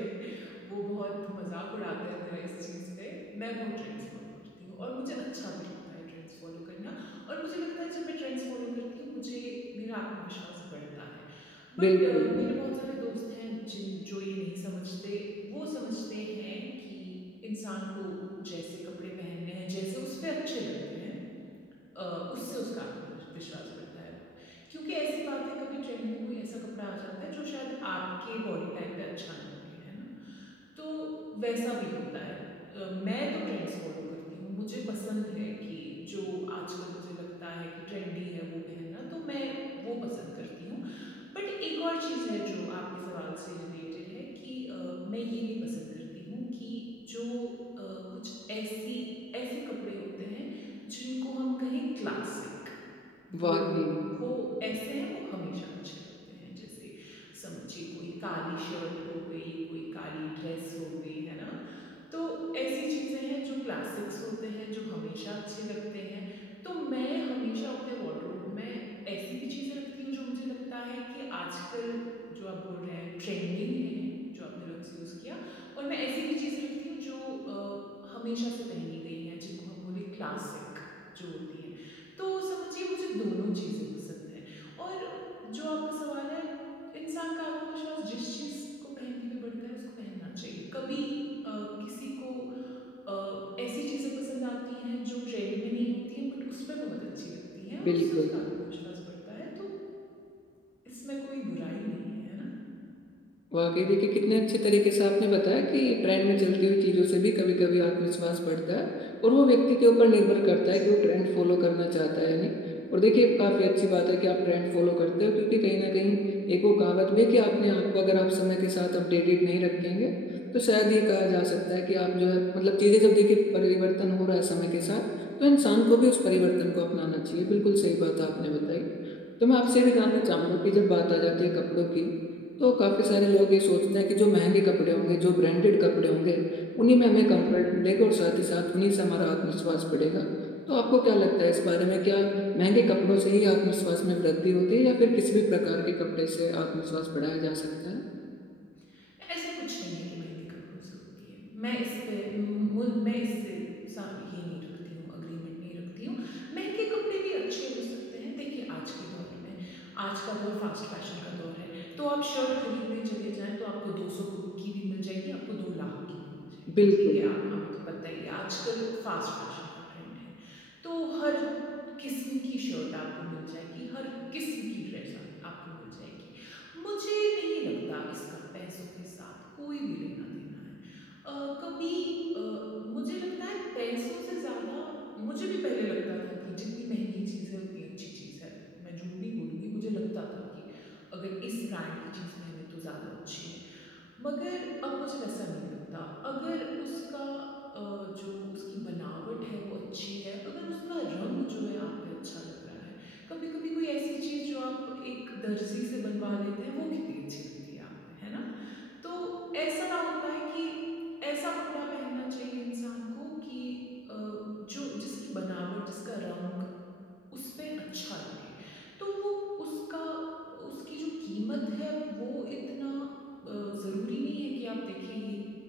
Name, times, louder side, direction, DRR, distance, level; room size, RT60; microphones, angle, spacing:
voice 1, 0.0-4.3 4.6-17.2 17.4-21.1 21.9-32.4 32.7-52.5 53.3-53.8 54.1-68.8 69.1-72.0 72.3-80.6 81.1-86.5 86.9-91.1 91.4-99.7 100.8-102.5 129.8-130.4 137.3-137.6 148.9-166.7 167.0-171.5 172.0-188.5 188.8-197.5 197.7-210.7 211.2-213.8 214.0-216.6 217.3-223.1 223.4-225.4, equal, 10° left, -4 dB, 1.1 m, -37 dB
voice 2, 11.8-12.2 53.3-54.1 97.8-98.3 103.5-112.5 112.9-116.2 116.5-120.1 120.5-125.0 125.4-129.1 129.4-132.1 132.6-136.4 136.8-140.3 140.7-148.0 166.7-167.3, left 1 dB, 25° left, 4 dB, 0.4 m, -24 dB
7.9 x 3.0 x 4.9 m, 2.4 s
head